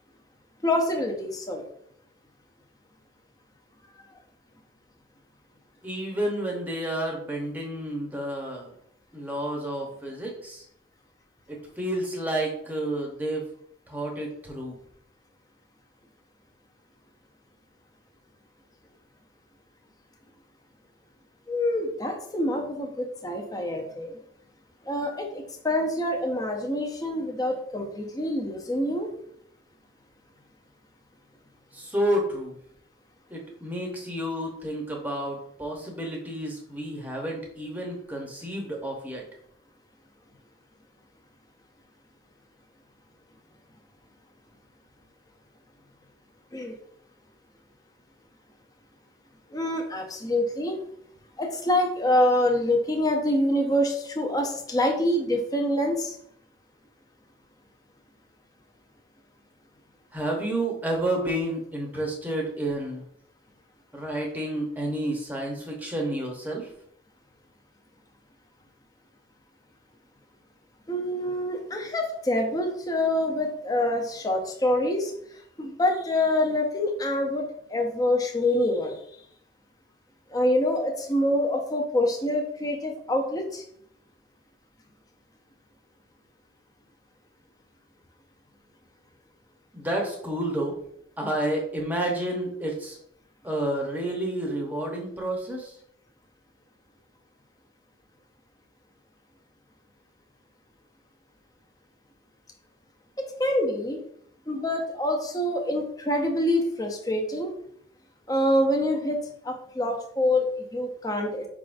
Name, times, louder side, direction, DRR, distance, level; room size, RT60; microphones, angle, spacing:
voice 1, 0.6-1.6 21.5-24.2 24.8-29.1 46.5-46.7 49.5-50.8 51.4-56.2 70.9-75.1 75.6-77.4 77.7-79.0 80.3-83.6 103.4-104.0 104.5-107.5 108.3-109.2 109.4-111.5, left 1 dB, 20° left, 2 dB, 0.6 m, -26 dB
voice 2, 5.8-8.7 9.1-10.6 11.5-13.5 13.9-14.8 31.7-32.6 33.3-39.2 60.1-63.0 63.9-66.7 89.7-90.8 91.2-93.0 93.4-95.8, right 1 dB, 10° right, -1 dB, 0.8 m, -30 dB
5.0 x 3.6 x 2.5 m, 0.70 s
head